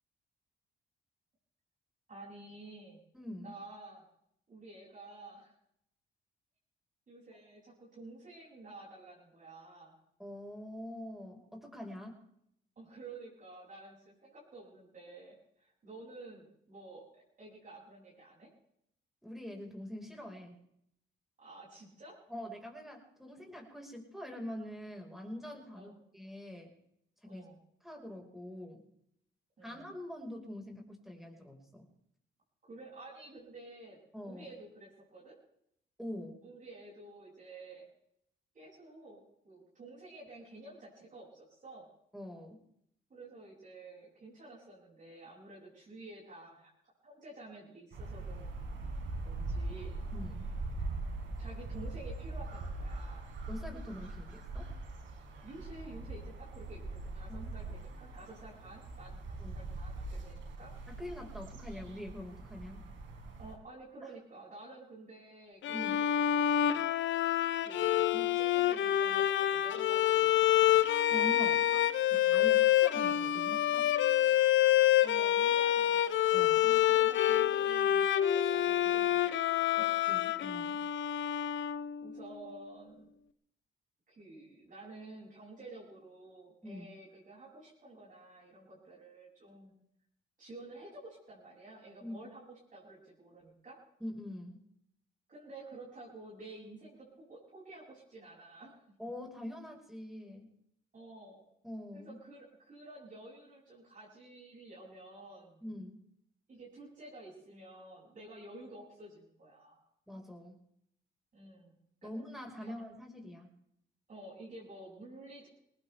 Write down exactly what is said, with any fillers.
아니, 음. 나, 우리 애가 요새 자꾸 동생 낳아달라는 거야. 어, 어떡하냐? 어, 그러니까 나는 진짜 생각도 없는데, 너는 뭐, 애- 애기가 그런 얘기 안 해? 우리 애는 동생 싫어해. 아, 진짜? 어, 내가 맨날 동생 갖고 싶어? 이러면은 완전 어, 단호하게 자기 어, 싫다 그러고 단 어. 한 번도 동생 갖고 싶다 얘기한 적 없어. 그래? 아니, 근데 우리 어, 애도 그랬었거든? 오, 우리 애도 이제 계속 그 동생에 대한 개념 자체가 없었어. 어, 그래서 이제 괜찮았었는데 아무래도 주위에 다 형제 자매들이 있어서 그런지 음. 자기 동생이 필요하다는 거야. 몇 살부터 그렇게 얘기했어? 요새 요새 이제 딱 그렇게 얘기했거든. 다섯 살 되니까 다섯 살 반, 만 음. 다 맞게 되니까. 아, 큰일 났다. 어떡하냐? 우리 애 그럼 어떡하냐? 어 아니 그러니까 나는 근데 음. 개인적으로 그 문제 생각은 별로 없거든. 여러 가지. 전혀 없어? 그냥 아예 확정이야. 그래도 확정? 어 왜냐하면 어, 이미 둘 다 계획들이 세워 있어서 문제는 없는데 그치, 어, 우선 그 나는 경제적으로 음, 애가 하고 싶은 거나 이런 것들을 좀 지원을 해주고 싶단 말이야. 애가 음, 뭘 하고 싶다 그럴지 모르니까. 음, 음. 근데 그렇다고 내 인생도 포고, 포기하고 싶진 않아. 어, 당연하지. 어. 어, 그래서 그, 그런 여유를 좀 가지려면 음, 이게 둘째가 있으면 내가 여유가 없어지는 거야. 맞아. 음. 그러니까 너무나 다, 자명한 사실이야. 어, 이게 뭐 물리적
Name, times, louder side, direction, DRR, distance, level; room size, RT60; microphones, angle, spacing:
voice 1, 2.1-3.0 3.4-4.0 4.5-5.5 7.1-10.0 12.8-18.5 21.4-22.1 25.7-25.9 27.2-27.6 29.6-29.9 32.7-34.0 34.3-35.4 36.4-37.9 38.5-39.2 39.4-41.9 43.1-46.7 47.0-48.5 49.1-49.9 51.4-53.4 55.4-60.7 63.4-66.8 67.6-70.9 75.0-79.9 82.0-83.1 84.1-89.8 90.4-93.8 95.3-98.8 100.9-101.4 101.9-105.6 106.5-109.8 111.3-112.1 112.6-112.7 114.1-115.5, right 2 dB, 40° right, -6 dB, 7.3 m, -51 dB
voice 2, 3.1-3.5 10.2-12.2 19.2-20.6 22.3-26.7 27.2-27.4 27.8-28.8 29.6-31.9 34.1-34.5 36.0-36.4 42.1-42.6 50.1-50.5 53.5-54.7 57.3-57.9 59.4-59.5 60.9-62.8 64.0-64.1 65.7-66.0 71.0-73.9 76.3-76.6 80.1-80.9 86.6-86.9 92.0-92.2 94.0-94.6 99.0-100.5 101.6-102.2 105.6-106.0 110.1-110.6 112.0-113.5, left 1 dB, ahead, 1 dB, 5.0 m, -44 dB
sound 1, 47.9-63.5, right 2 dB, 75° right, 4.5 m, -41 dB
Bowed string instrument, 65.6-82.2, left 12 dB, 70° left, 0.9 m, -27 dB
21.5 x 19.0 x 3.5 m, 0.73 s
cardioid pair, 90°, 20 cm